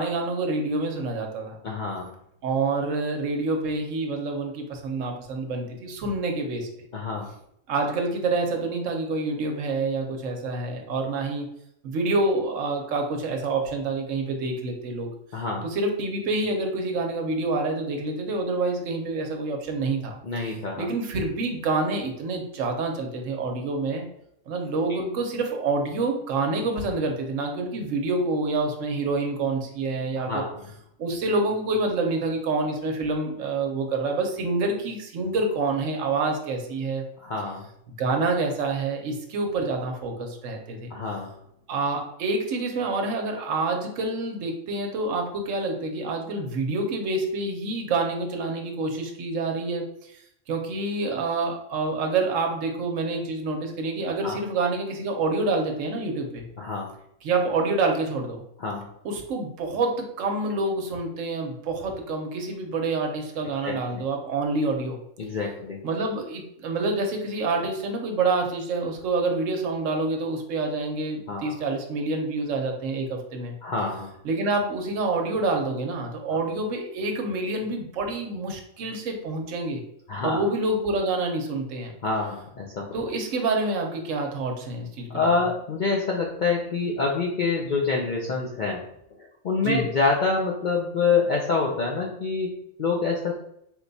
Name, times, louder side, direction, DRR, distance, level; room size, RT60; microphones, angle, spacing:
voice 1, 0.0-1.6 2.4-6.7 7.7-11.5 11.8-15.1 15.6-20.1 20.8-24.1 24.5-30.4 31.0-37.0 38.0-40.9 41.7-49.8 50.5-56.4 57.2-58.4 59.0-65.0 65.8-73.5 74.2-79.8 80.2-81.9 82.9-85.3 89.6-89.9, right 3 dB, 70° right, 2 dB, 1.1 m, -27 dB
voice 2, 1.6-2.1 6.9-7.3 15.3-15.7 20.2-20.9 30.2-30.6 37.2-37.6 40.9-41.3 54.2-54.4 56.6-56.9 58.6-58.8 63.6-64.0 65.2-65.8 71.3-71.6 73.6-74.1 80.1-80.4 82.0-82.9 85.1-88.8 89.4-93.3, left 4 dB, 60° left, -2 dB, 0.5 m, -26 dB
4.5 x 2.2 x 3.9 m, 0.75 s
omnidirectional pair, 1.4 m